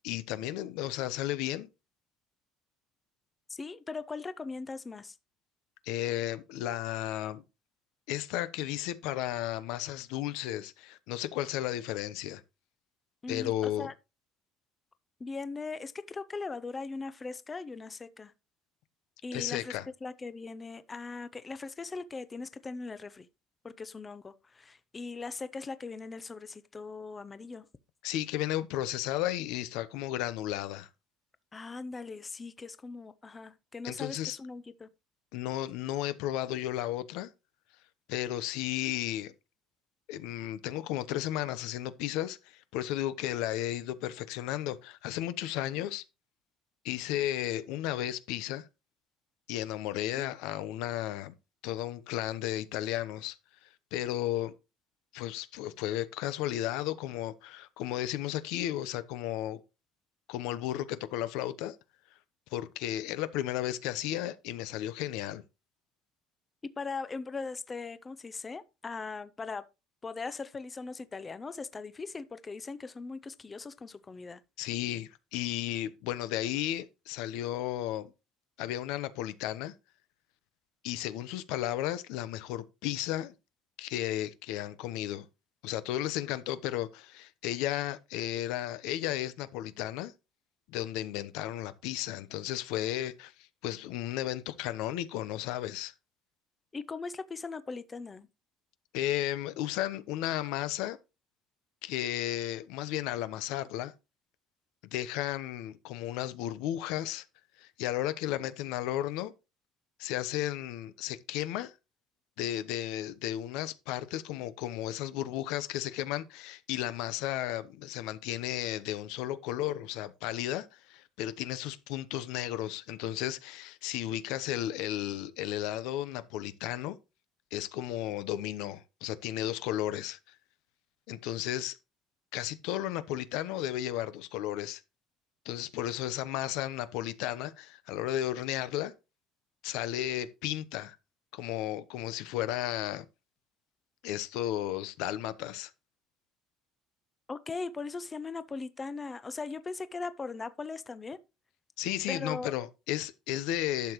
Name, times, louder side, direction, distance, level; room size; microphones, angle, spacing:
voice 1, 0.0-1.7 5.8-7.4 8.1-12.4 13.3-13.9 19.3-19.9 28.0-30.9 33.8-34.4 35.3-37.3 38.1-39.3 40.1-46.0 46.8-48.6 49.5-51.3 51.6-53.4 53.9-54.5 55.1-59.6 60.3-61.8 62.5-65.4 74.6-78.1 78.6-79.7 80.8-83.3 83.8-85.3 85.6-90.1 90.7-93.3 93.6-95.9 98.9-101.0 101.8-103.9 104.8-107.2 107.6-109.3 110.0-111.7 112.4-127.0 127.5-130.3 131.1-131.8 132.3-134.8 135.4-138.9 139.6-141.0 141.3-143.0 144.0-145.7 151.8-153.9, left 13 dB, 85° left, 0.9 m, -34 dB
voice 2, 3.5-5.1 13.2-13.9 15.2-18.3 19.2-19.7 20.0-23.3 23.6-27.6 31.5-34.9 50.2-50.3 66.8-69.7 70.0-74.4 96.7-98.3 147.3-151.2 152.1-152.5, left 4 dB, 20° left, 0.5 m, -39 dB
12.0 x 6.9 x 3.0 m
cardioid pair, 160°, 0 cm